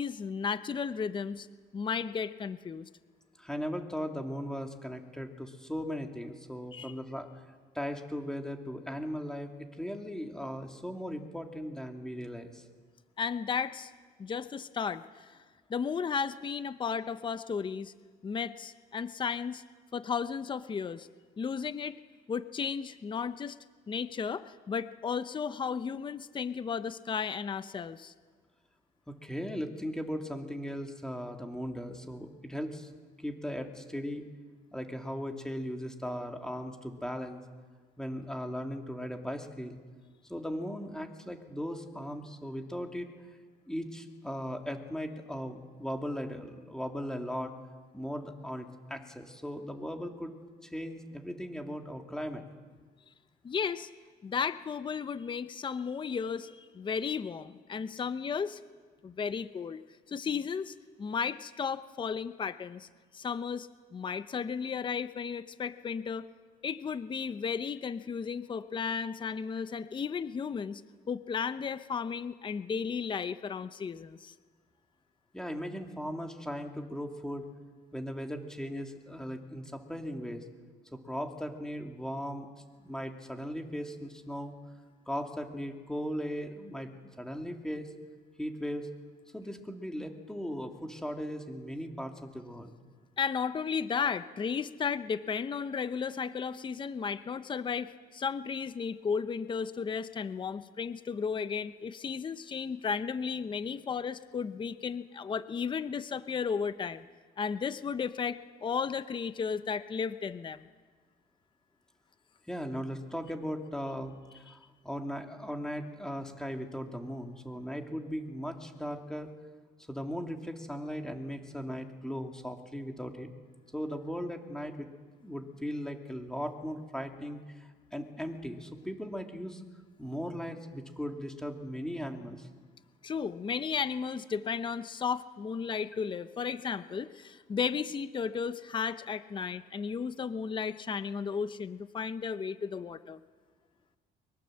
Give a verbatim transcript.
These natural rhythms might get confused. I never thought the moon was connected to so many things. So, from the ra- tides to weather to animal life, it really uh, is so more important than we realize. And that's just the start. The moon has been a part of our stories, myths, and science for thousands of years. Losing it would change not just nature, but also how humans think about the sky and ourselves. Okay, let's think about something else uh, the moon does. So, it helps keep the earth steady, like how a child uses their arms to balance when uh, learning to ride a bicycle. So, the moon acts like those arms. So, without it, each uh, earth might uh, wobble, like, wobble a lot more on its axis. So, the wobble could change everything about our climate. Yes, that wobble would make some more years very warm and some years very cold. So seasons might stop following patterns. Summers might suddenly arrive when you expect winter. It would be very confusing for plants, animals, and even humans who plan their farming and daily life around seasons. Yeah, imagine farmers trying to grow food when the weather changes uh, like in surprising ways. So crops that need warmth might suddenly face snow. Crops that need cool air might suddenly face heat waves. So this could be led to uh, food shortages in many parts of the world. And not only that, trees that depend on regular cycle of season might not survive. Some trees need cold winters to rest and warm springs to grow again. If seasons change randomly, many forests could weaken or even disappear over time, and this would affect all the creatures that lived in them. Yeah, now let's talk about uh, our night, our night uh, sky without the moon. So night would be much darker. So the moon reflects sunlight and makes the night glow softly without it. So the world at night would, would feel like a lot more frightening and empty. So people might use more lights, which could disturb many animals. True, many animals depend on soft moonlight to live. For example, baby sea turtles hatch at night and use the moonlight shining on the ocean to find their way to the water.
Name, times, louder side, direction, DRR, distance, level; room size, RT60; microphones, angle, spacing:
voice 1, 0.0-1.5 1.7-2.9 6.7-6.9 13.2-13.9 14.2-15.4 15.7-17.9 18.2-19.6 19.9-21.1 21.4-22.0 22.3-23.6 23.9-28.1 53.4-53.9 54.2-58.6 59.0-62.9 63.1-66.3 66.6-70.8 71.1-74.3 93.2-107.1 107.4-110.7 114.5-114.6 133.0-143.2, left 6 dB, 30° left, 13 dB, 0.8 m, -34 dB
voice 2, 3.4-7.3 7.7-12.6 29.1-32.9 33.2-34.2 34.7-37.4 38.0-39.8 40.3-43.1 43.7-47.5 47.9-50.3 50.6-52.4 75.3-77.4 77.9-80.4 80.9-82.5 82.8-84.5 85.1-87.9 88.4-88.9 89.3-92.8 112.5-114.1 114.5-119.3 119.9-123.3 123.7-124.9 125.2-129.6 130.0-132.5, equal, 5° left, 3 dB, 2.7 m, -38 dB
23.5 x 23.0 x 7.8 m, 1.5 s
cardioid pair, 110°, 17 cm